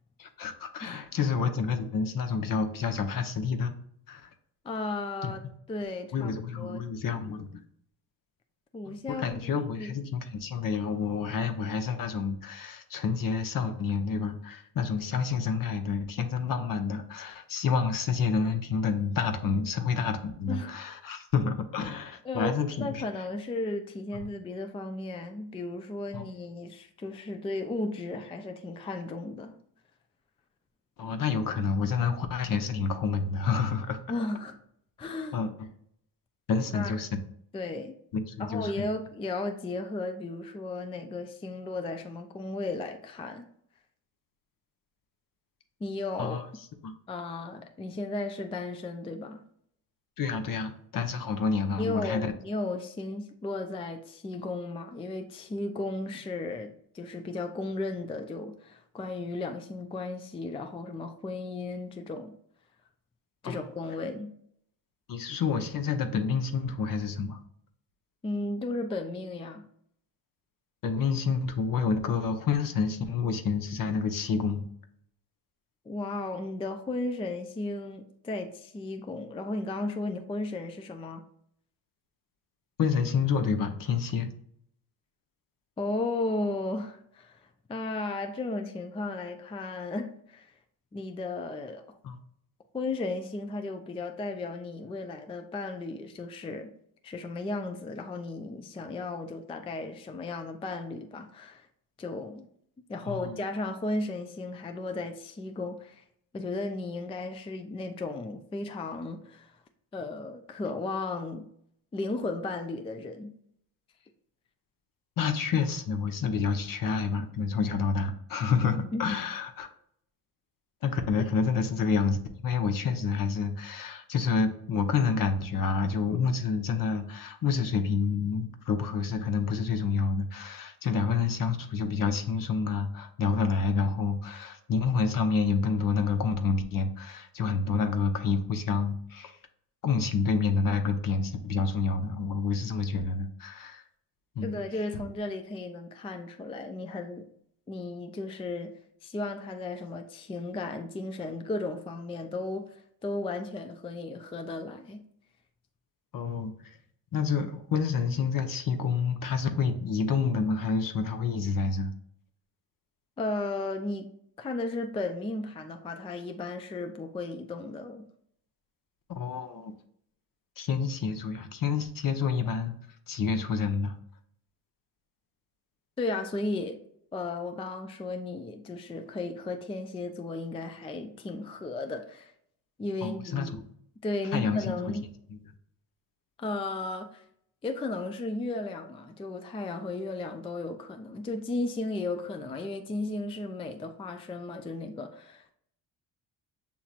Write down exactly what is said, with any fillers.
就是我整个人是那种比较比较脚踏实地的。呃，对，我有差不多我有我有这样吗？土我象感觉我还是挺感性的呀，我我还我还是那种纯洁少年，对吧？那种相信真爱的、天真浪漫的，希望世界人人平等、大同社会大同的。我还是呃，那挺可能是体现在别的方面，比如说哦你是就是对物质还是挺看重的。哦，那有可能，我这人花钱是挺抠门的。嗯，能省就那省，对，能存然后也就存。有也要结合，比如说哪个星落在什么宫位来看。你有哦，是吗？啊、你现在是单身对吧？对呀对呀，单身好多年你了，母胎单身。有你有星落在七宫吗？因为七宫是就是比较公认的，就关于两性关系，然后什么婚姻这种这种哦，宫位。你是说我现在的本命星图还是什么？嗯，就是本命呀。本命星图我有个婚神星，目前是在那个七宫。哇哦，你的婚神星在七宫，然后你刚刚说你婚神是什么？婚神星座对吧？天蝎。哦，啊，这种情况来看，你的嗯婚神星它就比较代表你未来的伴侣就是是什么样子，然后你想要就大概什么样的伴侣吧，就然后哦加上婚神星还落在七宫，我觉得你应该是那种非常呃渴望灵魂伴侣的人。那确实我是比较缺爱吧，可能从小到大。那可能可能真的是这个样子，因为我确实还是，就是我个人感觉啊，就物质真的物质水平合不合适，可能不是最重要的，就两个人相处就比较轻松啊，聊得来，然后灵魂上面有更多那个共同点，就很多那个可以互相共情对面的那个点是比较重要的，我我是这么觉得的。嗯。这个就是从这里可以能看出来，你很，你就是希望他在什么情感、精神各种方面都都完全和你合得来。哦，那这婚神星在七宫，它是会移动的吗？还是说它会一直在这？呃，你看的是本命盘的话，它一般是不会移动的。哦，天蝎座呀，天蝎座一般几月出生的？对呀，所以呃，我刚刚说你就是可以和天蝎座应该还挺合的，因为哦，是那种你对你可太阳星座天能。蝎的。呃，也可能是月亮啊，就太阳和月亮都有可能，就金星也有可能啊，因为金星是美的化身嘛，就那个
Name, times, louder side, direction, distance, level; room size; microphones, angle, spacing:
voice 1, 0.2-3.8 4.1-4.3 5.2-5.3 6.1-7.6 8.8-23.0 26.1-26.2 31.0-34.0 35.3-35.5 36.5-37.2 38.1-38.9 46.2-46.5 46.8-46.9 50.2-52.3 63.4-63.6 65.1-67.4 70.8-74.7 82.8-84.3 92.0-92.2 103.1-103.4 115.2-119.7 120.8-139.4 139.8-143.8 144.4-144.6 156.1-156.8 157.1-161.9 169.1-169.7 170.6-172.8 173.1-173.9 183.0-183.6 184.3-184.6 185.3-185.4, left 5 dB, 50° left, 0.8 m, -29 dB
voice 2, 4.6-5.4 5.7-6.3 6.6-6.9 8.7-10.0 20.5-20.7 21.9-22.0 22.2-29.6 34.1-34.6 35.0-35.4 36.7-37.0 37.5-37.9 38.4-43.4 45.8-46.4 47.1-49.4 51.8-62.3 63.4-64.3 68.2-69.6 75.9-81.3 85.8-90.5 90.9-92.0 92.7-96.7 97.0-101.7 102.0-102.5 102.9-106.0 106.3-109.5 109.9-111.5 111.9-113.3 118.9-119.1 144.4-147.3 147.7-155.0 163.2-164.1 164.4-168.1 176.0-176.8 177.1-182.3 182.8-183.7 184.0-185.0 186.4-187.2 187.6-195.5, left 2 dB, 15° left, 0.4 m, -35 dB
7.0 x 2.9 x 2.4 m
supercardioid pair, 80°, 43 cm